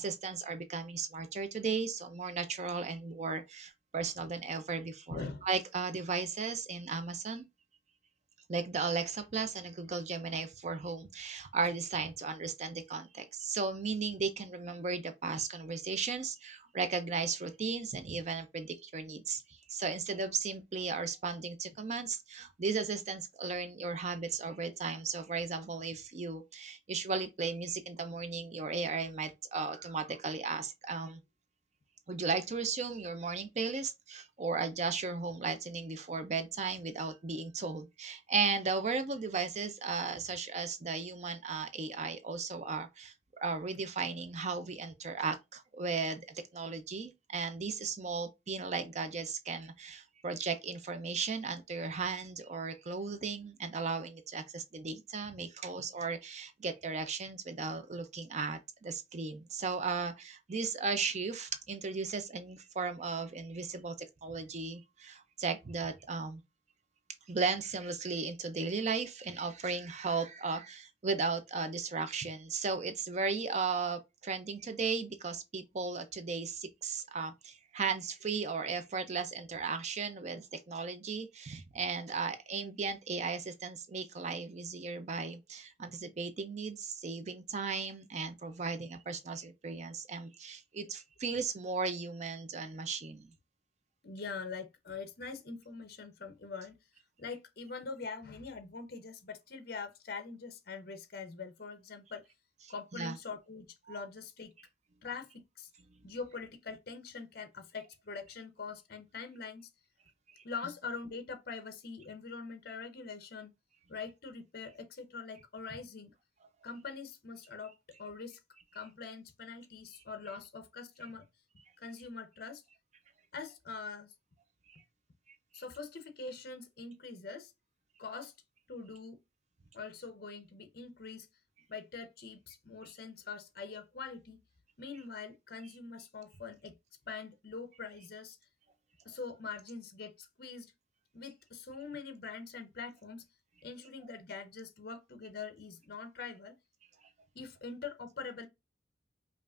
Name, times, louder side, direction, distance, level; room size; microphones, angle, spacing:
voice 1, 0.0-7.5 8.5-31.2 32.1-43.1 43.4-63.9 64.2-66.4 67.3-93.3 102.9-103.2 103.9-104.0 105.9-106.0 110.4-110.5 124.7-124.8, right 4 dB, 40° right, 0.5 m, -36 dB
voice 2, 5.1-5.5 94.0-96.8 97.2-102.2 102.7-104.5 105.0-105.7 106.0-109.7 110.4-113.5 113.9-116.1 116.6-118.4 118.7-121.3 121.8-122.6 123.3-124.1 125.5-127.5 128.0-128.3 128.7-129.2 129.7-131.3 131.7-134.4 134.8-136.8 137.1-138.4 139.0-140.7 141.1-143.2 143.6-146.5 147.3-148.5, left 4 dB, 55° left, 0.8 m, -44 dB
5.3 x 2.4 x 2.4 m
head